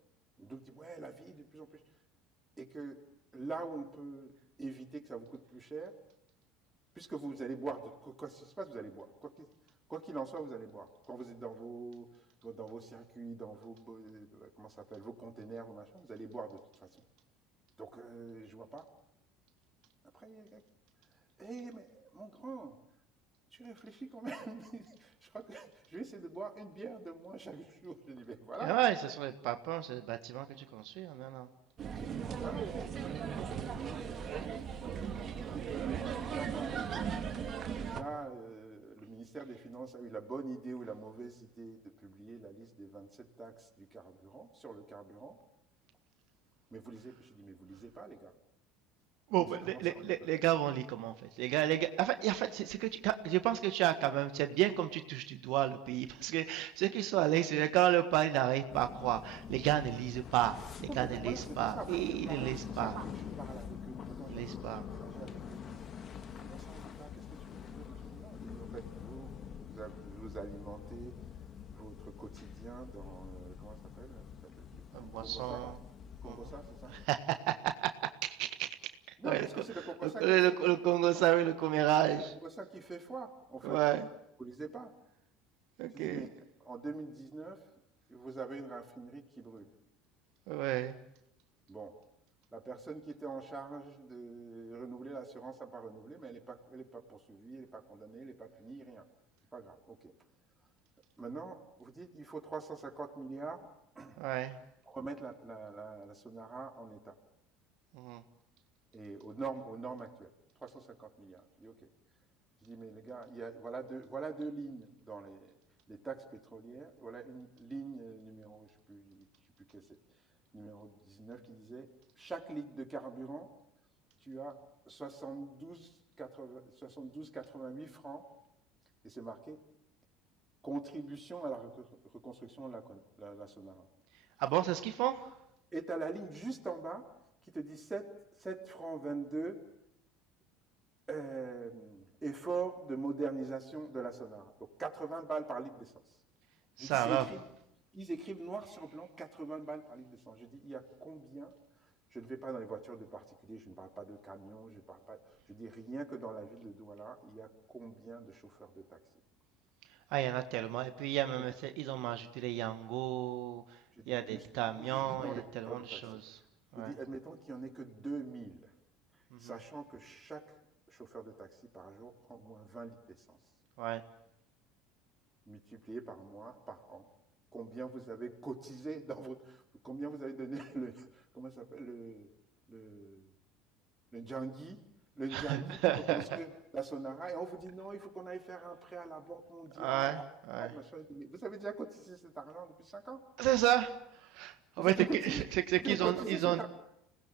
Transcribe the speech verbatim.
D'autres disent, ouais, la vie de plus en plus... Et que là où on peut éviter que ça vous coûte plus cher, puisque vous allez boire, quoi que ce se passe, vous allez boire. Quoi qu'il quoi qu'il en soit, vous allez boire. Quand vous êtes dans vos, dans vos circuits, dans vos, comment ça s'appelle, vos containers, vos machins, vous allez boire de toute façon. Donc, euh, je vois pas. Après, hé, hey, mais mon grand, tu réfléchis quand même. Je crois que je vais essayer de boire une bière de moins chaque jour. Je dis, ben voilà. Ah ouais, ce sont les papins, c'est les bâtiments que tu construis, hein, non, non. Là, euh, le ministère des Finances a eu la bonne idée ou la mauvaise idée de publier la liste des vingt-sept taxes du carburant, sur le carburant. Mais vous lisez, je dis, mais vous lisez pas, les gars. Bon, les, les, les, les gars vont lire comment en fait. Les gars, les gars, en fait, en fait c'est que tu, je pense que tu as quand même, c'est bien comme tu touches du doigt le pays, parce que ceux qui sont à l'extérieur, quand le pays n'arrive pas à croire, les gars ne lisent pas, les gars ne lisent pas, ils ne lisent pas, ils ne lisent pas. Vous, vous alimentez votre quotidien dans, euh, comment ça s'appelle? Un boisson. Congo-ça, c'est ça? Non, est-ce que c'est le Congo-ça? Le, le, le Congo-ça, oui, le commérage. Le Congo-ça qui fait foi. En fait, ouais. Vous ne lisez pas. Ok. Mais en deux mille dix-neuf, vous avez une raffinerie qui brûle. Ouais. Bon. La personne qui était en charge de renouveler l'assurance n'a pas renouvelé, mais elle n'est pas, pas poursuivie, elle n'est pas condamnée, elle n'est pas punie, rien. C'est pas grave. Ok. Maintenant, vous dites qu'il faut trois cent cinquante milliards ouais. pour remettre la, la, la, la Sonara en état. Mmh. Et aux normes, aux normes actuelles, trois cent cinquante milliards. Je dis ok. Je dis mais les gars, il y a, voilà, deux, voilà deux lignes dans les, les taxes pétrolières. Voilà une ligne numéro, je ne sais plus, je sais plus quelle c'est, numéro dix-neuf qui disait chaque litre de carburant, tu as soixante-douze virgule quatre-vingt-huit francs et c'est marqué contribution à la reconstruction de la, la, la Sonara. Ah bon, c'est ce qu'ils font? Et tu as la ligne juste en bas qui te dit sept francs vingt-deux, euh, effort de modernisation de la Sonara. Donc quatre-vingts balles par litre d'essence. Ça va. Ils écrivent noir sur blanc quatre-vingts balles par litre d'essence. Je dis, il y a combien? Je ne vais pas dans les voitures de particuliers, je ne parle pas de camions, je ne parle pas. Je dis rien que dans la ville de Douala, il y a combien de chauffeurs de taxi? Ah, il y en a tellement. Et puis, il y a même, ils ont ajouté les Yango, il y a des camions, il y a tellement de choses. Je dis, admettons qu'il n'y en ait que deux mille, mm-hmm. sachant que chaque chauffeur de taxi par jour prend au moins vingt litres d'essence. Ouais. Multiplié par mois, par an. Combien vous avez cotisé dans votre... Combien vous avez donné le... Comment ça s'appelle? Le... Le... Le Djangui. Le Djangui pour construire la Sonara. Et on vous dit non, il faut qu'on aille faire un prêt à la Banque mondiale. Ouais, ouais. Machin. Vous avez déjà cotisé cet argent depuis cinq ans? C'est ça. En fait, c'est qu'ils ont... Ils ont...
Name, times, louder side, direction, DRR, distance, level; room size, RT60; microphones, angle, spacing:
voice 1, 0.4-1.8 2.6-3.0 3.3-4.3 4.6-6.0 6.9-9.5 9.9-12.1 12.4-17.0 17.8-18.9 20.1-20.6 21.4-22.8 23.5-29.1 31.9-32.7 33.4-37.0 37.9-45.4 46.7-48.3 49.4-50.3 60.9-65.8 66.2-69.3 69.6-71.2 71.7-74.3 74.6-74.7 74.9-75.6 76.2-77.0 79.2-80.7 81.1-81.2 82.1-83.9 84.4-84.9 85.9-87.6 88.1-89.7 91.7-92.0 92.5-99.1 99.5-100.1 101.2-103.7 103.9-104.2 104.8-107.2 108.9-110.3 110.6-111.7 112.6-115.5 115.9-119.3 119.7-120.0 120.5-121.9 122.2-123.5 124.2-124.6 124.9-128.3 129.0-129.6 130.6-133.9 134.4-134.7 135.7-137.1 137.5-139.6 141.1-146.2 146.8-147.5 147.9-151.5 152.1-159.0 161.4-161.5 163.9-166.1 166.8-168.7 169.4-170.5 170.9-173.4 175.5-177.1 177.5-182.3 182.7-183.3 184.1-184.8 185.2-190.2 190.6-193.2 194.8-195.5 195.8-196.7, right 3 dB, 15° right, 0 dB, 4.3 m, -44 dB
voice 2, 28.6-30.5 30.7-31.5 49.3-63.0 64.3-64.8 74.9-75.7 76.2-76.4 77.1-78.7 79.2-79.5 80.2-82.3 83.6-84.1 85.8-86.3 90.5-91.0 104.2-104.5 107.9-108.2 134.4-135.2 146.8-147.2 160.1-163.6 164.1-166.0 166.7-166.9 169.3-169.4 173.8-174.0 185.3-186.2 189.8-190.2 190.5-190.7 193.4-193.9 194.3-194.9 195.2-196.7, right 14 dB, 70° right, 9 dB, 1.7 m, -32 dB
sound 1, 31.8-38.0, right 7 dB, 45° right, 2.6 m, -38 dB
sound 2, 58.7-77.1, left 7 dB, 45° left, 1.7 m, -46 dB
25.5 x 19.5 x 9.2 m, 0.77 s
hypercardioid pair, 85°, 0 cm